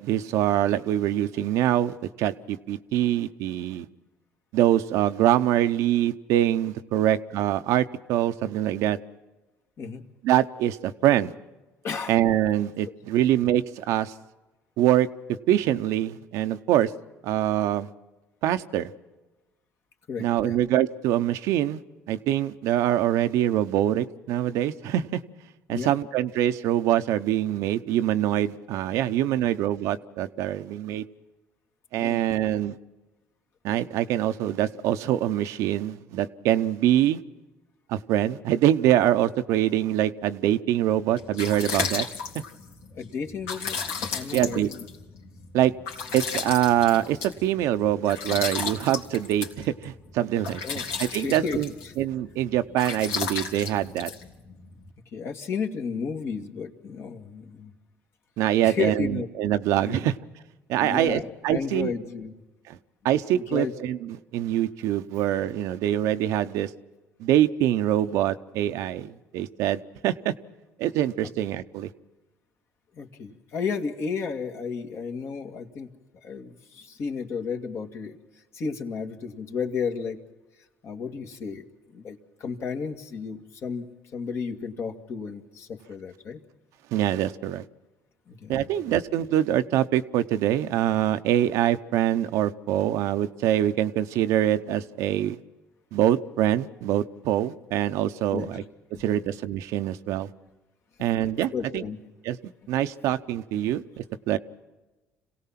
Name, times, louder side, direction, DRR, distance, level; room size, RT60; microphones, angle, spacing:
voice 1, 0.0-3.9 4.5-9.0 10.2-11.3 12.1-14.1 14.8-15.1 15.5-16.9 17.2-17.9 18.4-18.9 20.2-21.8 22.1-25.2 25.7-31.1 31.9-32.8 33.6-37.2 37.9-42.1 44.3-44.7 45.5-45.7 46.1-50.6 51.0-51.7 52.0-54.1 58.4-60.2 60.7-61.9 62.7-62.8 63.0-66.7 67.2-70.3 70.8-71.9 86.9-87.6 88.5-95.4 95.9-98.6 99.0-100.3 101.0-101.8 102.2-102.4 102.7-104.4, right 12 dB, 75° right, 10 dB, 0.8 m, -24 dB
voice 2, 11.8-12.1 20.1-20.6 25.7-26.0 32.0-32.2 42.9-44.8 50.6-50.8 51.1-51.9 55.1-57.7 58.6-59.3 59.8-60.1 60.8-62.3 63.3-63.7 72.9-75.9 76.2-78.2 78.5-80.2 80.8-83.9 84.1-86.4 88.3-89.0 98.3-98.6 99.1-99.2 101.4-102.0, left 5 dB, 55° left, 4 dB, 2.1 m, -33 dB
sound 1, 40.9-54.9, left 5 dB, 85° left, 3.0 m, -34 dB
27.0 x 17.5 x 5.9 m, 1.1 s
supercardioid pair, 85°, 5 cm